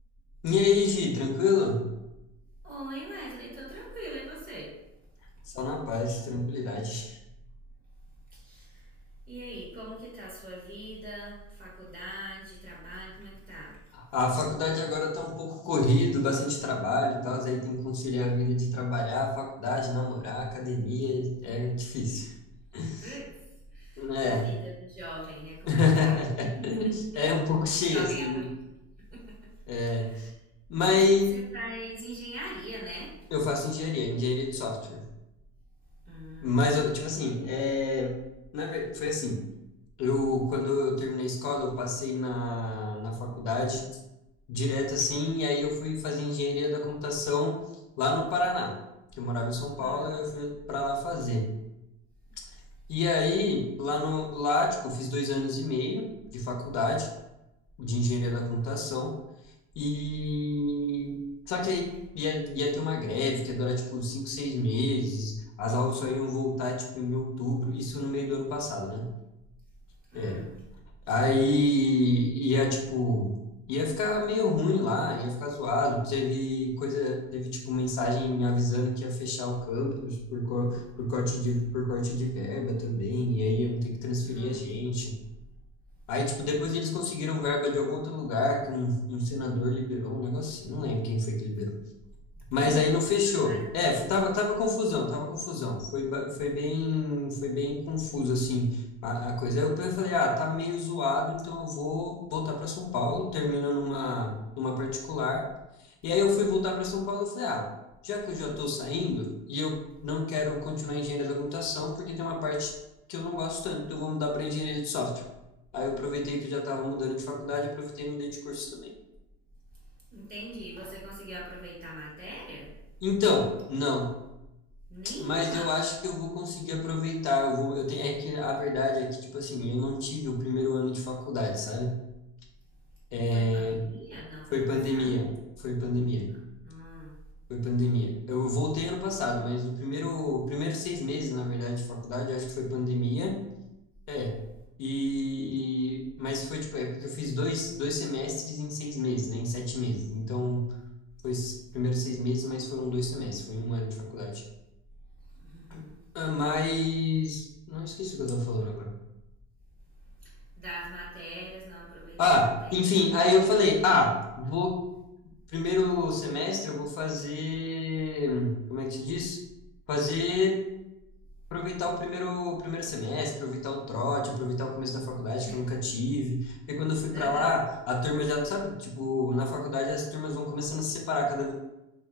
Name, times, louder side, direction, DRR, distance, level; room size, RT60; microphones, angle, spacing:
voice 1, 0.4-1.8 5.5-7.2 13.9-22.3 22.7-23.1 24.0-24.5 25.7-28.4 29.7-30.3 30.7-31.3 33.3-35.0 36.4-38.2 38.5-39.4 40.0-43.9 44.5-47.6 48.0-48.7 49.2-51.5 52.9-56.1 56.3-57.1 57.8-59.1 59.8-61.2 61.5-69.1 70.1-70.5 71.1-73.3 73.7-85.2 86.1-91.7 92.5-105.4 106.0-107.7 108.0-112.7 113.1-115.2 115.7-118.9 123.0-124.1 125.0-132.0 133.1-133.8 134.5-135.3 135.6-136.3 137.5-143.4 144.1-144.4 144.8-150.8 151.2-154.4 155.7-155.8 156.1-158.9 162.2-164.9 165.5-169.4 169.9-170.6 171.5-181.5, left 3 dB, 55° left, 1 dB, 0.6 m, -29 dB
voice 2, 2.6-4.7 8.3-8.9 9.3-13.8 23.0-23.4 23.7-27.2 27.8-28.7 29.1-29.5 30.0-30.3 30.9-31.0 31.3-33.2 36.0-36.6 36.9-37.5 49.8-50.2 53.2-53.3 70.1-70.6 84.2-84.6 92.6-94.0 94.3-94.4 120.1-122.7 124.9-125.7 133.3-135.3 136.3-136.4 136.6-137.1 155.4-156.0 160.2-162.8 163.2-163.7 175.4-175.6 177.1-177.6, right 1 dB, 25° right, -4 dB, 1.2 m, -42 dB
3.0 x 2.7 x 2.3 m, 0.91 s
supercardioid pair, 115°, 34 cm